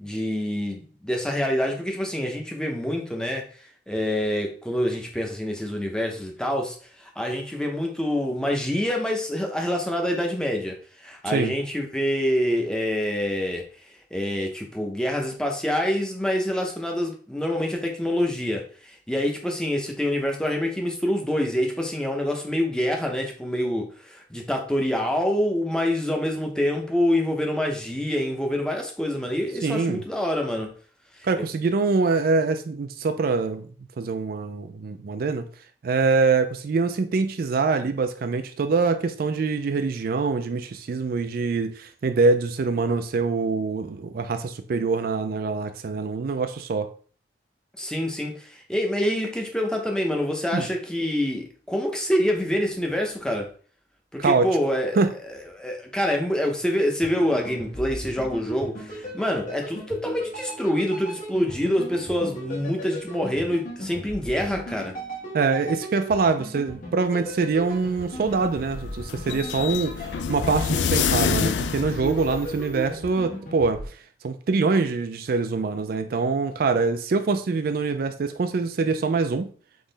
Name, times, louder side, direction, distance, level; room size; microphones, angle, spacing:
voice 1, 0.0-3.5 3.9-13.7 14.1-30.7 31.2-31.3 47.8-53.5 54.1-55.0 55.5-64.9, left 1 dB, 5° left, 0.7 m, -26 dB
voice 2, 29.6-30.0 31.2-33.7 34.0-35.5 35.8-46.9 50.5-50.7 54.2-54.5 55.0-55.1 65.3-73.8 74.2-79.5, right 4 dB, 55° right, 0.4 m, -24 dB
sound 1, 57.0-73.9, equal, 50° left, 1.5 m, -37 dB
sound 2, 67.8-72.9, left 6 dB, 85° left, 0.4 m, -28 dB
3.7 x 3.0 x 3.9 m
head